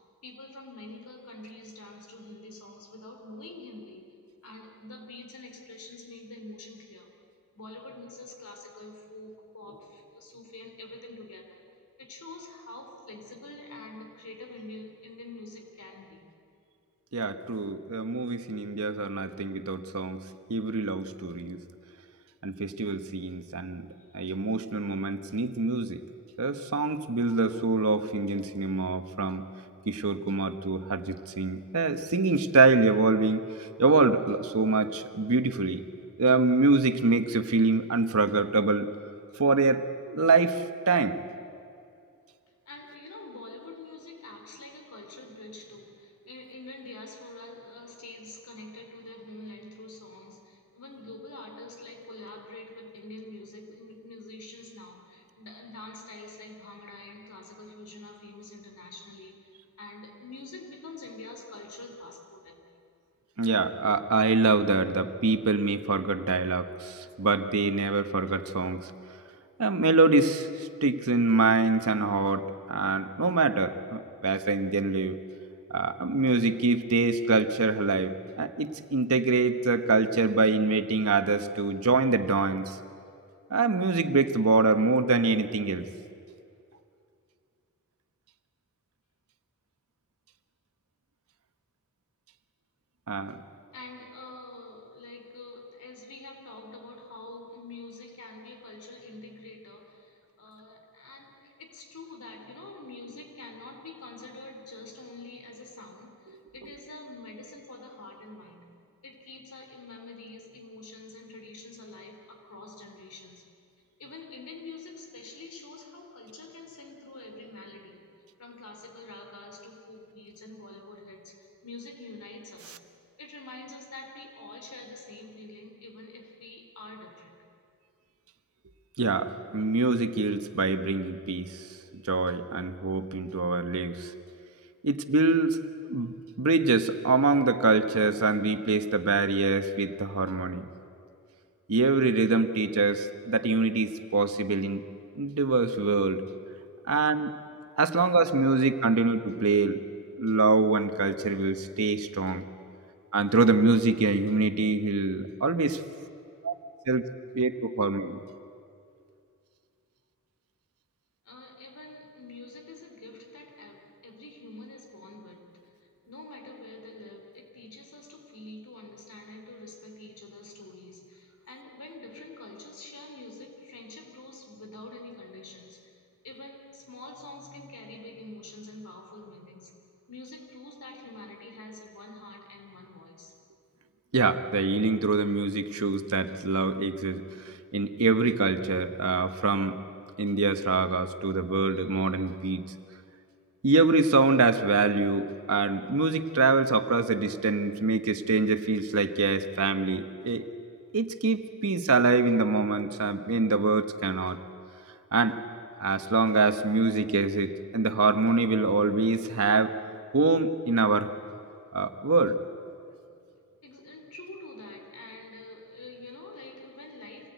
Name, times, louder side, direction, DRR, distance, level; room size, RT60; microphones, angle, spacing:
voice 1, 0.2-4.2 4.4-7.1 7.5-11.6 12.0-16.2 24.1-24.2 42.7-59.4 59.8-62.7 79.8-79.9 93.7-108.7 109.0-113.4 114.0-118.0 118.4-122.8 123.2-127.4 156.3-156.4 161.2-176.0 176.2-179.8 180.1-183.3 213.6-217.3, left 2 dB, 80° left, 4 dB, 4.0 m, -46 dB
voice 2, 17.1-20.2 20.5-21.6 22.4-23.9 24.1-26.0 26.4-29.5 29.9-33.5 33.8-35.8 36.2-38.9 39.4-41.2 63.4-68.9 69.6-75.2 75.7-82.8 83.5-85.8 93.1-93.3 129.0-131.7 132.0-134.1 134.8-135.6 135.8-140.7 141.7-144.8 145.1-146.2 146.9-147.3 147.8-149.8 150.2-152.4 153.1-155.8 156.4-156.5 156.9-157.1 157.3-158.2 184.1-189.8 190.2-192.6 193.6-200.5 200.9-204.4 205.1-205.4 205.8-209.8 210.1-211.1 211.7-212.4, right 3 dB, 70° right, 10 dB, 1.2 m, -25 dB
26.5 x 19.0 x 9.3 m, 2.5 s
head